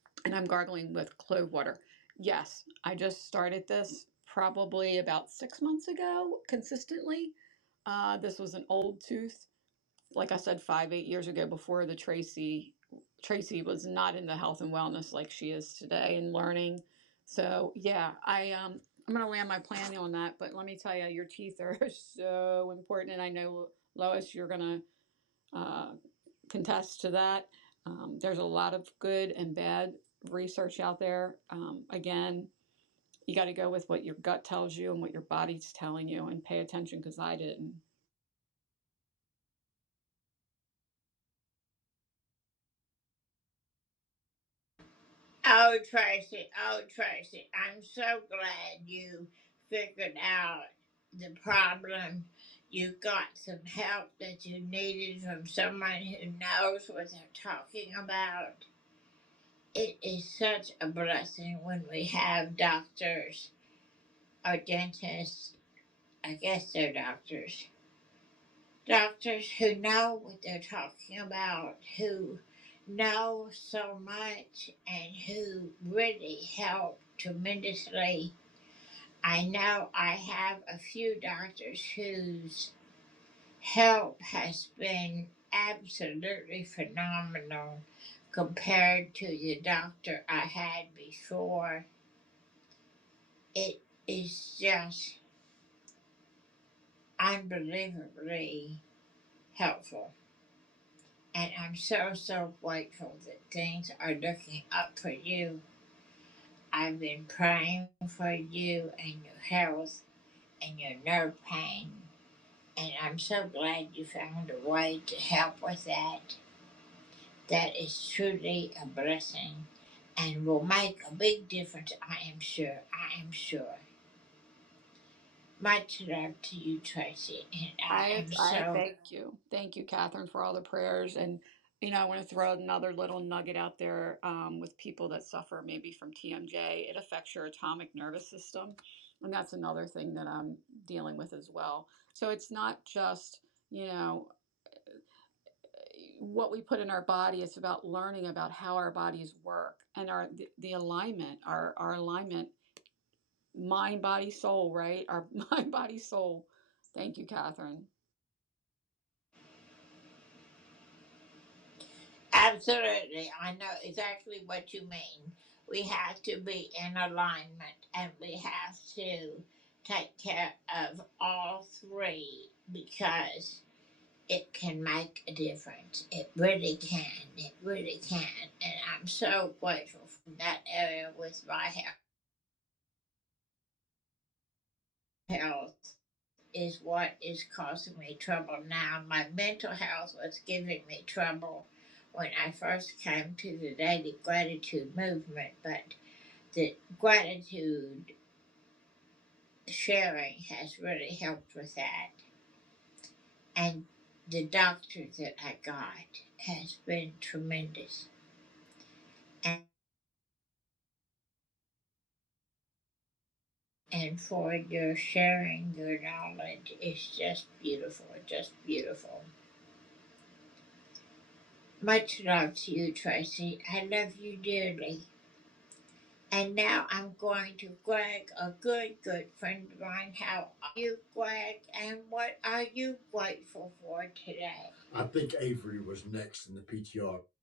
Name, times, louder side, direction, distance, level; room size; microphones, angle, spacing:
voice 1, 0.2-1.8 2.2-7.3 7.9-9.4 10.1-12.7 13.2-16.8 17.3-18.8 19.1-23.7 24.0-24.8 25.5-26.0 26.5-27.4 27.9-32.5 33.3-37.8 127.9-131.5 131.8-141.8 142.2-143.3 143.7-144.3 144.9-145.0 145.9-152.5 153.5-156.4 156.9-157.9, right 6 dB, 80° right, 0.3 m, -35 dB
voice 2, 45.4-49.2 49.7-50.7 51.1-58.5 59.7-63.5 64.4-65.5 66.2-67.7 68.9-76.9 77.2-78.3 78.6-82.7 83.4-85.3 85.5-91.8 93.5-93.7 94.1-95.2 97.2-98.8 99.5-100.1 101.3-105.7 106.1-110.0 110.6-112.1 112.8-123.9 125.6-128.8 159.4-165.3 165.7-169.4 169.8-173.6 174.3-181.9 185.3-185.9 186.5-196.7 197.0-198.0 199.7-202.1 203.5-203.8 204.3-208.1 208.9-209.1 209.4-209.6 213.9-225.1 226.3-234.7, right 1 dB, 5° left, 0.8 m, -35 dB
voice 3, 234.9-237.2, left 3 dB, 70° left, 0.9 m, -37 dB
2.1 x 2.0 x 2.9 m
head